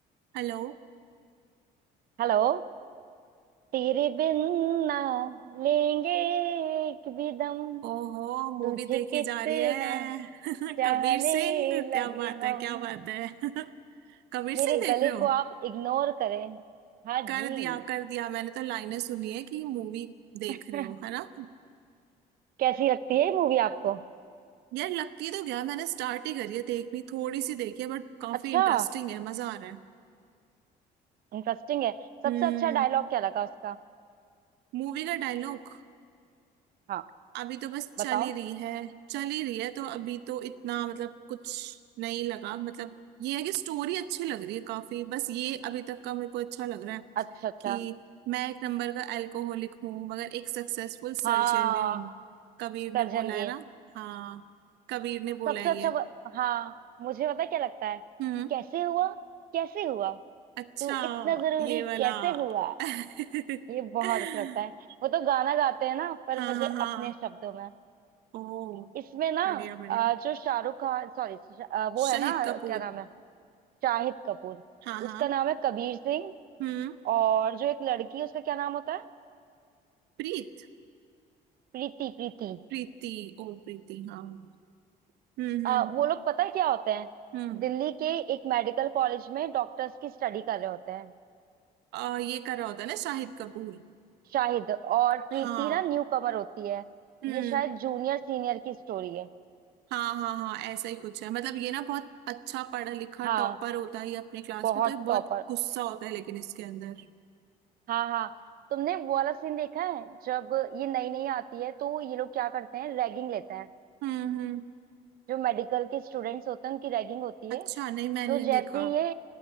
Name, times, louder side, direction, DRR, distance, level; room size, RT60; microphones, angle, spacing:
voice 1, 0.3-0.8 7.8-13.7 14.1-15.3 17.3-21.5 24.7-29.8 32.2-32.9 34.7-35.8 37.3-47.1 47.6-47.9 48.3-52.1 52.6-53.6 53.9-54.4 54.9-55.9 58.2-58.5 60.6-62.4 62.8-63.7 64.0-64.6 66.3-67.1 68.3-68.9 69.4-70.1 72.0-72.8 74.8-75.3 76.6-77.0 80.2-80.7 82.7-84.5 85.4-85.9 87.3-87.6 91.9-93.8 95.3-95.8 97.2-97.6 99.9-107.1 114.0-114.6 117.5-118.9, right 13 dB, 85° right, 14 dB, 0.8 m, -34 dB
voice 2, 2.2-2.6 3.7-7.8 8.6-10.1 10.8-13.1 14.5-16.6 17.0-17.8 20.5-20.9 22.6-24.0 28.5-28.9 31.3-32.0 32.2-33.8 36.9-37.1 38.1-38.3 47.2-47.8 51.2-52.0 52.9-53.5 55.5-56.1 56.3-56.7 57.0-58.0 58.5-59.2 59.5-60.2 60.8-61.0 61.2-62.7 63.7-64.7 65.0-67.7 68.9-73.0 73.8-74.6 75.0-76.3 77.1-79.1 81.7-82.6 85.6-87.1 87.5-91.1 94.3-96.8 97.3-99.3 103.2-103.6 104.6-105.4 107.9-108.4 108.7-113.7 115.3-117.7 118.3-119.1, right 12 dB, 60° right, 16 dB, 0.7 m, -29 dB
19.5 x 16.0 x 9.1 m, 2.3 s
cardioid pair, 110°, 17 cm